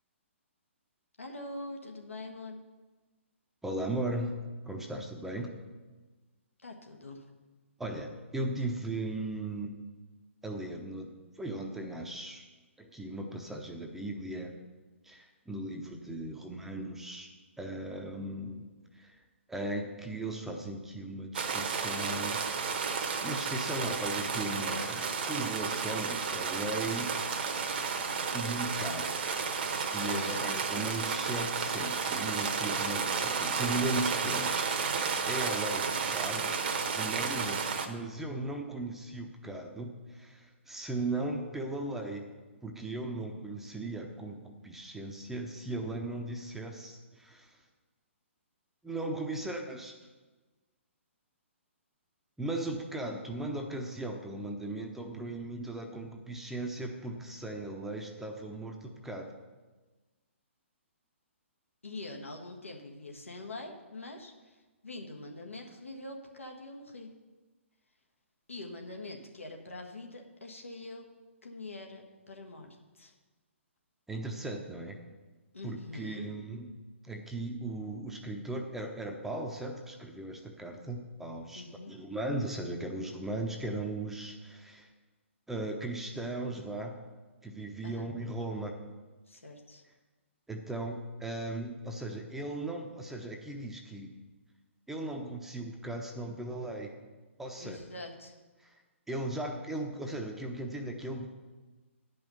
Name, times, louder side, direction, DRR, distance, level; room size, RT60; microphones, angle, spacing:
voice 1, 1.2-2.6 6.6-7.2 30.1-30.4 61.8-64.6 64.8-67.1 68.5-71.1 71.4-73.1 75.5-76.3 81.5-81.9 87.8-88.1 89.3-89.8 97.6-98.3, left 2 dB, 75° left, 1 dB, 1.5 m, -44 dB
voice 2, 3.6-4.4 4.6-5.5 7.8-9.7 10.4-12.4 12.8-14.5 15.0-17.3 17.6-19.2 19.5-22.5 23.2-27.1 28.3-29.2 29.9-36.6 36.9-42.2 42.6-47.6 48.8-49.9 52.4-59.4 74.1-75.0 75.6-76.7 77.0-84.9 85.5-87.0 87.4-88.7 90.5-94.1 94.9-96.9 97.4-97.8 98.6-98.8 99.1-101.3, right 2 dB, 5° right, 2 dB, 0.8 m, -37 dB
sound 1, 21.3-37.9, right 5 dB, 45° right, 1.0 m, -32 dB
10.5 x 5.5 x 6.9 m, 1.3 s
figure-of-eight pair, 125°, 7 cm